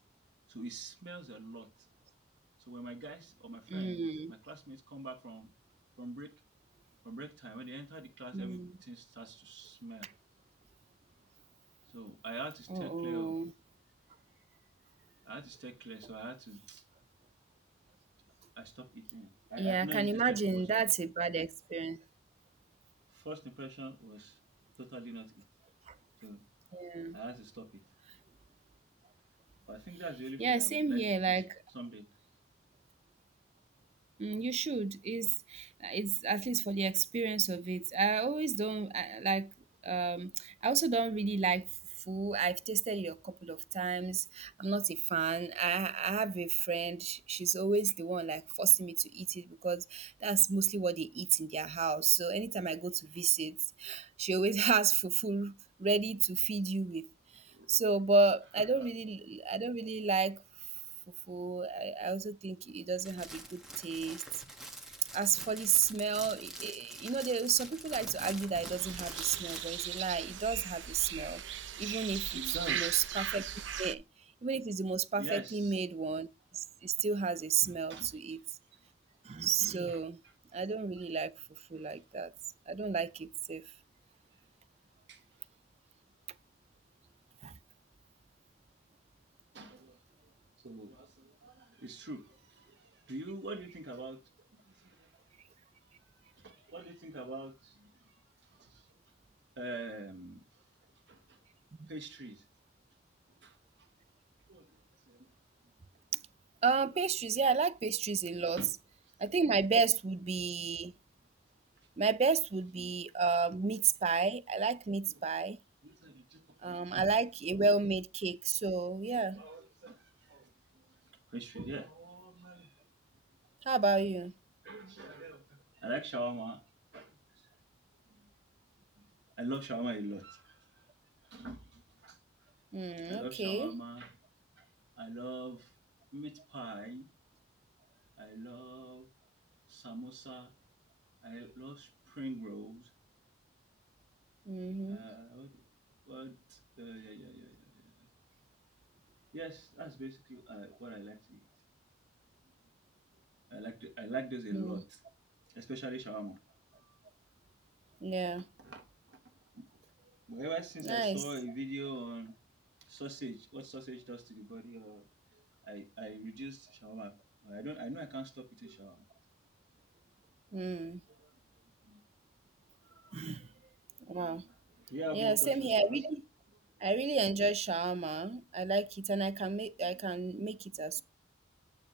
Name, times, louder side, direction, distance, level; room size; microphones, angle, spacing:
voice 1, 0.5-1.7 2.6-4.1 4.4-5.5 6.0-6.3 7.0-10.1 11.9-13.4 15.2-16.8 18.6-20.8 23.1-24.4 24.8-25.4 26.2-26.4 27.1-27.7 29.7-31.0 31.3-31.4 31.7-32.1 57.5-57.8 58.8-58.9 72.3-73.0 73.6-73.7 75.2-75.8 77.6-78.2 78.7-78.8 80.9-81.0 81.7-81.8 85.1-85.2 89.5-90.0 90.6-94.2 94.5-95.1 96.2-98.9 99.6-100.6 101.1-101.4 101.9-102.4 103.4-103.6 104.5-104.7 105.1-105.3 108.6-108.7 112.8-112.9 115.8-117.0 117.5-117.6 119.0-120.5 121.3-122.7 124.6-126.6 126.9-127.5 129.0-129.1 129.4-130.9 131.2-132.2 132.9-134.1 134.6-134.7 135.0-135.7 136.1-137.1 138.2-139.1 139.7-140.5 141.2-142.9 144.9-145.5 146.1-147.6 148.0-148.1 149.3-151.4 153.5-155.0 155.5-156.4 156.7-156.8 158.6-159.2 159.5-159.7 160.0-162.4 162.9-165.0 165.3-167.1 167.4-169.0 171.1-171.3 171.8-172.0 172.8-173.7 174.1-174.4 174.8-176.0 179.8-179.9, right 2 dB, 70° right, 1.2 m, -44 dB
voice 2, 3.7-4.3 8.3-8.7 10.0-10.1 12.7-13.5 19.6-22.0 25.9-26.0 26.7-27.2 30.4-31.6 34.2-39.5 39.8-41.7 42.1-55.5 55.8-57.1 57.3-60.4 61.3-64.4 65.1-71.4 71.8-72.4 72.7-73.5 73.8-74.0 74.4-76.3 76.5-78.4 79.2-80.2 80.5-82.3 82.7-83.7 87.4-87.5 101.8-101.9 106.6-108.6 109.2-110.9 112.0-115.6 116.6-119.4 123.7-124.3 132.7-133.7 144.5-145.1 154.5-154.8 158.0-158.5 160.8-161.2 170.5-171.0 173.1-173.4 174.1-174.4 175.1-176.2 176.8-181.0, right 5 dB, 35° right, 0.3 m, -32 dB
Crackle, 63.0-70.1, right 1 dB, ahead, 1.5 m, -46 dB
sound 1, 68.6-73.9, right 10 dB, 85° right, 0.7 m, -39 dB
8.8 x 6.3 x 3.0 m
head